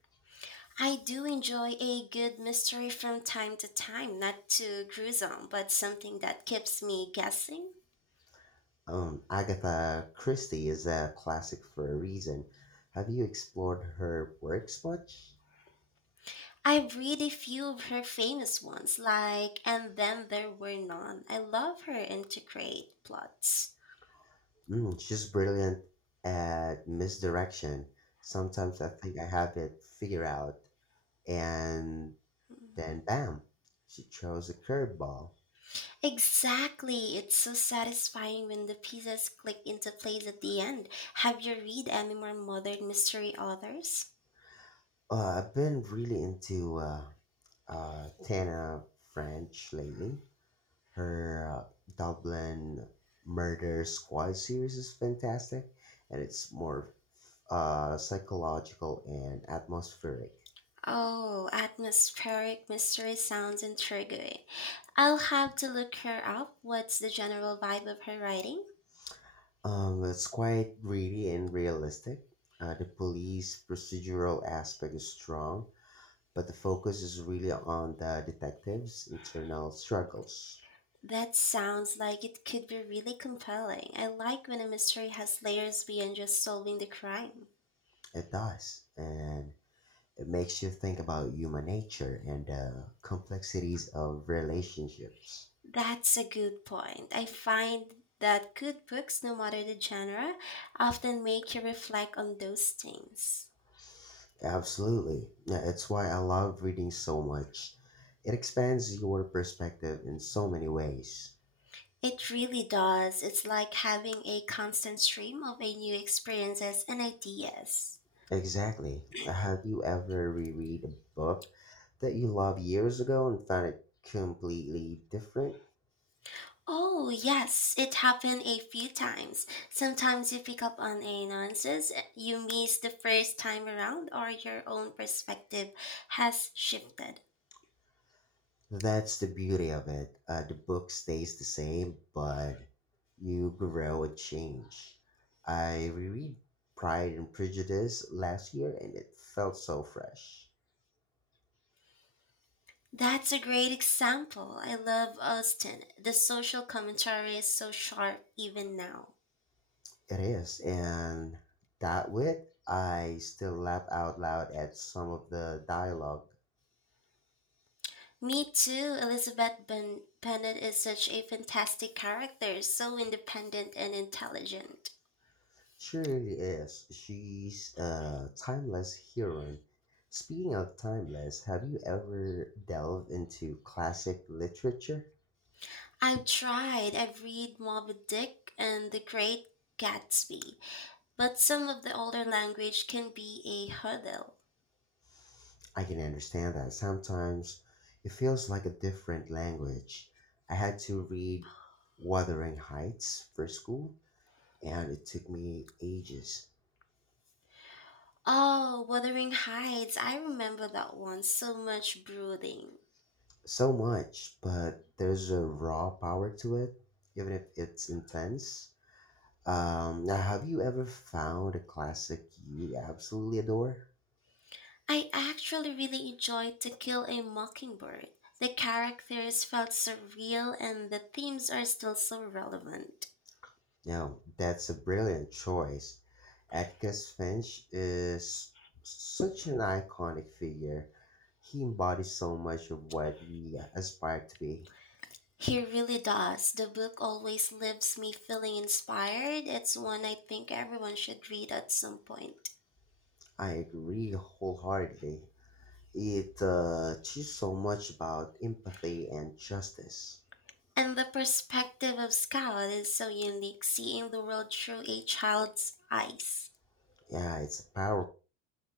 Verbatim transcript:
I do enjoy a good mystery from time to time, not too gruesome, but something that keeps me guessing. Um, Agatha Christie is a classic for a reason. Have you explored her works much? I've read a few of her famous ones, like And Then There Were None. I love her intricate plots. Mm, she's brilliant at misdirection. Sometimes I think I have it figured out, and then bam, she throws a curveball. Exactly, it's so satisfying when the pieces click into place at the end. Have you read any more modern mystery authors? Uh, I've been really into uh, uh, Tana French lately. Her uh, Dublin Murder Squad series is fantastic, and it's more uh, psychological and atmospheric. Oh, atmospheric mystery sounds intriguing. I'll have to look her up. What's the general vibe of her writing? Um, it's quite gritty and realistic. Uh, the police procedural aspect is strong, but the focus is really on the detective's internal struggles. That sounds like it could be really compelling. I like when a mystery has layers beyond just solving the crime. It does, and it makes you think about human nature and the complexities of relationships. That's a good point. I find that good books, no matter the genre, often make you reflect on those things. Absolutely. Yeah, it's why I love reading so much. It expands your perspective in so many ways. It really does. It's like having a constant stream of a new experiences and ideas. Exactly. Have you ever reread a book that you loved years ago and found it completely different? Oh, yes, it happened a few times. Sometimes you pick up on a nuances you missed the first time around, or your own perspective has shifted. That's the beauty of it. Uh, the book stays the same, but you grow and change. I reread Pride and Prejudice last year and it felt so fresh. That's a great example. I love Austen. The social commentary is so sharp even now. It is, and that wit, I still laugh out loud at some of the dialogue. Me too. Elizabeth ben- Bennet is such a fantastic character, so independent and intelligent. She really is. She's a timeless heroine. Speaking of timeless, have you ever delved into classic literature? I've tried. I've read Moby Dick and The Great Gatsby, but some of the older language can be a hurdle. I can understand that. Sometimes it feels like a different language. I had to read Wuthering Heights for school, and it took me ages. Oh, Wuthering Heights. I remember that one. So much brooding. So much, but there's a raw power to it, even if it's intense. Um, now, have you ever found a classic you absolutely adore? I actually really enjoyed To Kill a Mockingbird. The characters felt so real and the themes are still so relevant. Now, that's a brilliant choice. Atticus Finch is such an iconic figure. He embodies so much of what we aspire to be. He really does. The book always leaves me feeling inspired. It's one I think everyone should read at some point. I agree wholeheartedly. It uh, teaches so much about empathy and justice. And the perspective of Scout is so unique, seeing the world through a child's eyes. Yeah, it's a power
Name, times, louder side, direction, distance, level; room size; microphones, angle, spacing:
voice 1, 0.3-7.7 16.2-23.7 32.6-32.8 35.6-44.1 60.8-68.6 79.2-79.4 81.0-87.5 95.7-103.4 111.7-117.9 119.1-119.3 126.2-137.1 152.9-159.0 167.8-174.8 185.6-188.3 188.6-189.4 189.8-194.2 201.4-201.7 207.5-212.8 224.5-228.1 228.4-232.9 244.7-244.9 245.4-252.3 258.7-258.8 260.8-266.5, left 4 dB, 30° left, 1.1 m, -33 dB
voice 2, 8.9-15.3 24.1-24.3 24.7-25.8 26.2-27.8 28.2-30.5 31.3-32.1 32.8-33.4 33.9-35.3 40.4-40.5 44.4-44.8 45.1-47.1 47.7-48.8 49.1-50.2 50.9-51.6 52.0-52.9 53.3-56.9 57.2-60.3 68.9-72.2 72.6-80.6 88.1-89.5 89.9-95.4 103.7-111.3 118.3-123.7 124.0-125.5 138.7-142.6 143.2-144.9 145.4-146.3 146.8-150.4 160.1-161.4 161.8-162.4 162.6-166.2 175.8-179.6 180.1-185.0 195.1-197.5 197.8-201.4 202.0-203.9 204.6-206.4 213.4-216.7 217.2-219.1 219.4-223.8 233.8-238.5 238.8-244.7 253.4-255.2 255.7-260.2 267.1-268.1, left 1 dB, 10° left, 0.7 m, -35 dB
7.1 x 6.1 x 3.9 m
supercardioid pair, 115°, 41 cm